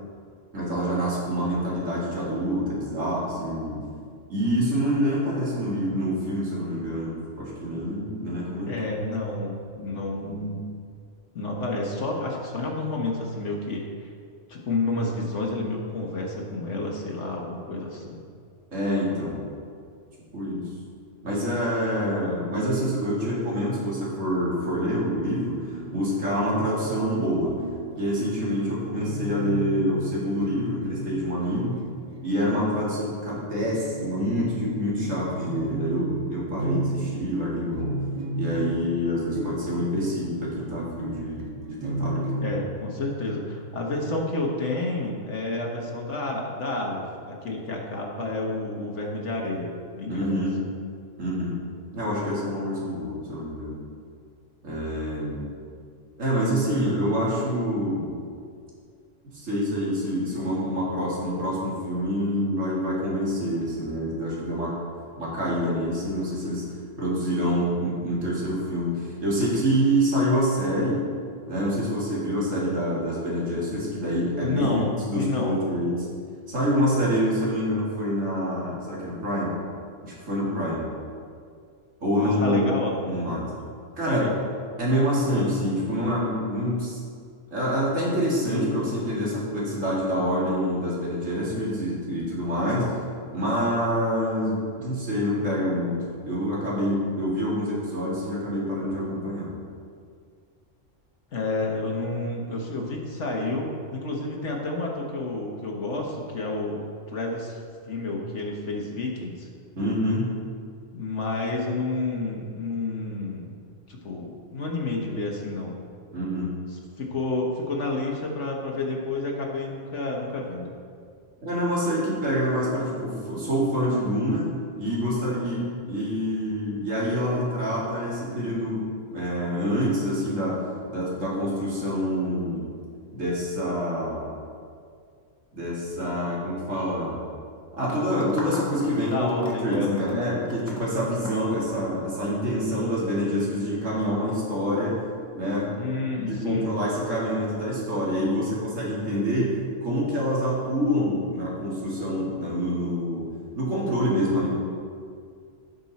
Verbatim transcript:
Mas ela já nasce com uma mentalidade de adulta, bizarra, assim. E isso não nem aparece no livro, no filme, se eu não me engano. Eu acho que nem, nem é comentado. É, não, não, não aparece. Só, acho que só em alguns momentos, assim, meio que, tipo, em umas visões, ele meio que conversa com ela, sei lá, alguma coisa assim. É, então, tipo isso. Mas é. Mas assim, eu te recomendo, se você for, for ler o livro, buscar uma tradução boa. E recentemente eu comecei a ler o segundo livro, Emprestei de um amigo, e era uma tradução que fica péssima, muito, muito chata de ler. Daí eu, eu parei, desisti, larguei mão. E aí, às vezes pode ser um empecilho para quem tá afim de, de tentar ler. É, com certeza. A versão que eu tenho é a versão da, da Aleph. Aquele que a capa é o, o Verme de Areia. Bem grande. Uhum. Uhum. É, eu acho que essa é uma versão boa, se eu não me engano. É, é, mas assim, eu acho. Não sei se, aí, se, se uma, uma próxima, um próximo filme vai, vai convencer, assim, né? Eu acho que tem uma, uma caída nesse, não sei se eles produzirão um, um terceiro filme. Eu sei que saiu a série, né? Não sei se você viu a série da, das Bene Gesserit, que daí é não, dos não. Saiu uma série, se eu não me engano, foi na. Será que é no Prime? Acho que foi no Prime. Ou não. Tá legal? Um Cara, é meio maçante, assim, tipo, não é. Não, é até interessante pra você entender essa complexidade da ordem das Bene Gesserit e, e tudo mais, mas não sei, não pega muito. Eu acabei, eu vi alguns episódios e acabei parando de acompanhar. É, eu não. Eu, eu vi que saiu, inclusive tem até um ator que eu, que eu gosto, que é o Travis Fimmel, que ele fez Vikings. Uhum. Mas eu não, não. Tipo, não animei de ver assim, não. Uhum. Ficou, ficou na lista pra, pra ver depois e acabei nunca, nunca vendo. É uma série que pega, mas tipo, sou fã de Duna e gostaria. E, e aí ela retrata esse período é, antes assim, da, da, da construção dessa. dessa. como que fala? Ah, toda, toda essa coisa que vem da Matrix, né? Porque tipo, essa visão, essa, essa intenção das Bene Gesserit de encaminhar uma história, né? Hum, de controlar esse caminhamento da história. E aí você consegue entender como que elas atuam na construção, no, no, no controle mesmo, né?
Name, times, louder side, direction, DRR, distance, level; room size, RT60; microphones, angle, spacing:
voice 1, 0.5-3.8 4.3-8.8 18.7-19.4 20.3-20.6 21.2-27.5 28.0-31.8 32.2-37.9 38.3-42.4 50.1-50.6 51.2-51.6 51.9-53.8 54.6-55.5 56.2-58.1 59.3-64.7 65.2-66.6 67.0-71.0 71.5-76.1 76.5-79.5 80.0-80.9 82.0-82.7 83.0-83.5 84.0-84.3 84.8-87.0 87.5-92.9 93.3-99.5 109.8-110.3 116.1-116.5 121.4-124.5 124.8-128.8 129.1-130.5 130.9-132.7 133.1-134.3 135.5-137.2 137.7-145.0 145.3-145.7 146.2-149.6 149.8-153.2 153.5-154.6, equal, 85° right, -6 dB, 2.7 m, -26 dB
voice 2, 8.7-10.7 11.3-14.1 14.5-18.2 42.4-50.5 74.4-75.6 82.2-83.5 84.0-84.3 101.3-109.5 110.9-113.5 113.9-115.8 117.0-120.7 139.1-140.3 145.7-146.7, left 2 dB, 70° left, -1 dB, 1.5 m, -30 dB
sound 1, 25.2-42.6, right 1 dB, 35° right, 1.0 m, -34 dB
sound 2, 137.9-142.3, left 1 dB, 15° left, 1.2 m, -41 dB
15.5 x 5.4 x 4.2 m, 2.2 s
omnidirectional pair, 1.3 m